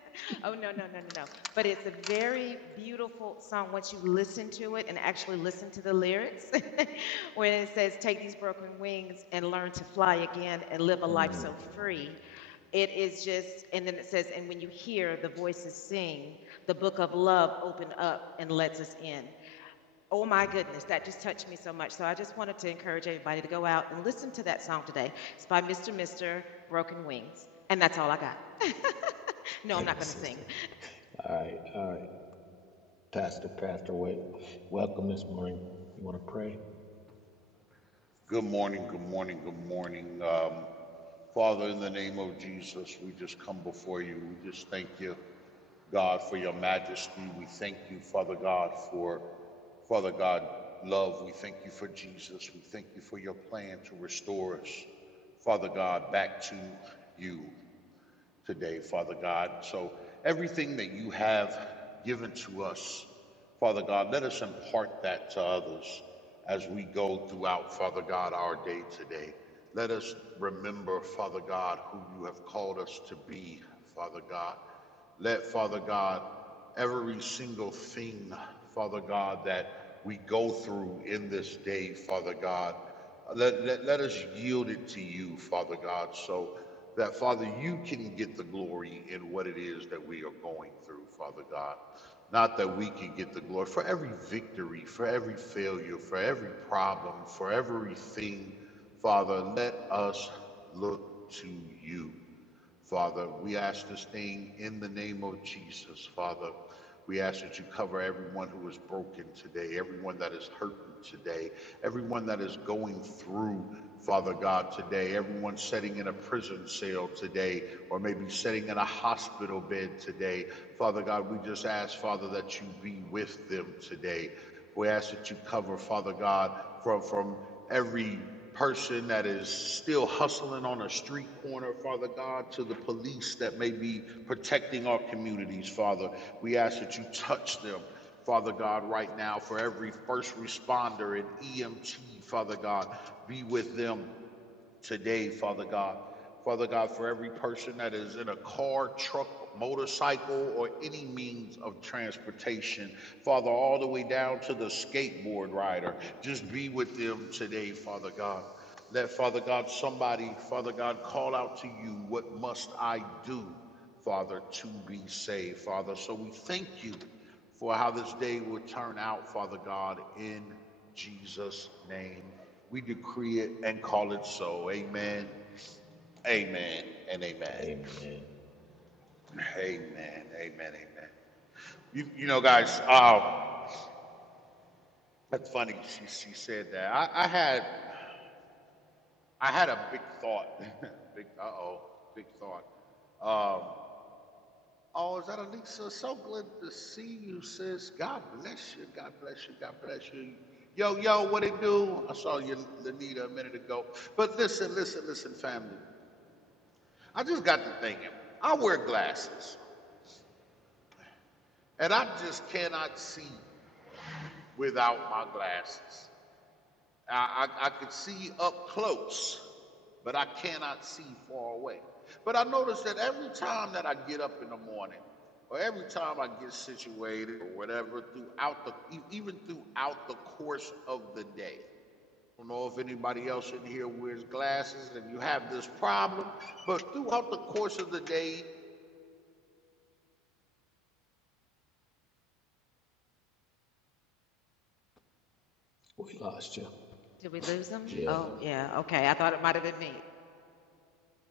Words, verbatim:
Oh, no, no, no, no, no. But it's a very beautiful song once you listen to it and actually listen to the lyrics. When it says, take these broken wings and learn to fly again and live a life so free. It is just, and then it says, and when you hear the voices sing, the book of love open up and lets us in. Oh my goodness, that just touched me so much. So I just wanted to encourage everybody to go out and listen to that song today. It's by Mister Mister Broken Wings. And that's all I got. No, I'm not going to sing. All right, all right. Pastor, Pastor, wait. Welcome this morning. You want to pray? Good morning, good morning, good morning. Um, Father, in the name of Jesus, we just come before you. We just thank you, God, for your majesty. We thank you, Father God, for, Father God, love. We thank you for Jesus. We thank you for your plan to restore us, Father God, back to you today, Father God. So everything that you have given to us, Father God, let us impart that to others as we go throughout, Father God, our day today. Let us remember, Father God, who you have called us to be, Father God. Let, Father God, every single thing, Father God, that we go through in this day, Father God, let, let, let us yield it to you, Father God, so that, Father, you can get the glory in what it is that we are going through, Father God. Not that we can get the glory for every victory, for every failure, for every problem, for everything, Father, let us look to you, Father. We ask this thing in the name of Jesus, Father. We ask that you cover everyone who is broken today, everyone that is hurting today, everyone that is going through, Father God, today, everyone sitting in a prison cell today, or maybe sitting in a hospital bed today. Father God, we just ask, Father, that you be with them today. We ask that you cover, Father God, from, from every person that is still hustling on a street corner, Father God, to the police that may be protecting our communities, Father. We ask that you touch them, Father God, right now, for every first responder and E M T, Father God, be with them today, Father God. Father God, for every person that is in a car, truck, motorcycle, or any means of transportation, Father, all the way down to the skateboard rider, just be with them today, Father God. Let, Father God, somebody, Father God, call out to you, what must I do, Father, to be saved, Father? So we thank you for how this day will turn out, Father God, in Jesus' name. We decree it and call it so. Amen, amen, and amen. Amen. Amen, amen, amen. You, you know, guys, um, that's funny. She she said that. I, I had I had a big thought. big uh oh, big thought. Um, oh, is that Elisa? So good to see you, sis. God bless you. God bless you. God bless you. Yo, yo, what it do? I saw you, Lanita, a minute ago. But listen, listen, listen, family. I just got to thinking. I wear glasses, and I just cannot see without my glasses. I, I, I could see up close, but I cannot see far away. But I noticed that every time that I get up in the morning, or every time I get situated, or whatever, throughout the, even throughout the course of the day, I don't know if anybody else in here wears glasses and you have this problem, but throughout the course of the day, we lost you. Did we lose him? Yeah. Oh, yeah. Okay. I thought it might have been me.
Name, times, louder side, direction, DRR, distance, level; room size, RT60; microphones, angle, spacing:
voice 1, 0.1-1.3 1.6-19.7 20.1-26.4 26.7-27.3 27.7-29.1 29.4-30.7 247.2-250.0, left 15 dB, 65° left, 14 dB, 0.5 m, -32 dB
voice 2, 1.1-1.5 2.0-2.2 4.7-5.3 11.1-11.4 29.7-30.5 30.8-32.1 33.1-35.6 36.0-36.6 177.4-178.3 246.0-246.7 247.4-247.6 247.9-248.2, left 3 dB, 15° left, 5 dB, 2.1 m, -38 dB
voice 3, 38.3-40.7 41.4-45.2 45.9-49.2 49.9-50.5 50.8-52.8 53.1-54.9 55.5-57.5 58.5-59.9 60.2-63.0 63.6-66.0 66.4-69.3 69.7-74.6 75.2-76.2 76.7-82.8 83.2-86.6 87.0-98.5 99.0-100.4 100.7-101.0 101.3-102.1 102.9-127.4 127.7-128.2 128.5-144.1 144.8-146.0 146.5-149.3 149.5-163.6 164.1-167.1 167.6-170.5 171.0-175.8 176.2-178.0 179.3-181.1 181.5-183.3 183.6-183.9 185.3-188.3 189.4-191.8 192.2-192.6 193.2-193.7 194.9-200.4 200.8-205.8 207.0-208.1 208.4-209.6 210.1-210.2 211.0-211.1 211.8-213.4 213.8-216.1 217.1-219.5 220.0-221.8 222.1-225.0 225.5-231.6 232.4-238.4 247.8-248.4, equal, ahead, 9 dB, 1.3 m, -34 dB
29.0 x 16.0 x 8.0 m, 2.8 s
hypercardioid pair, 80°, 0 cm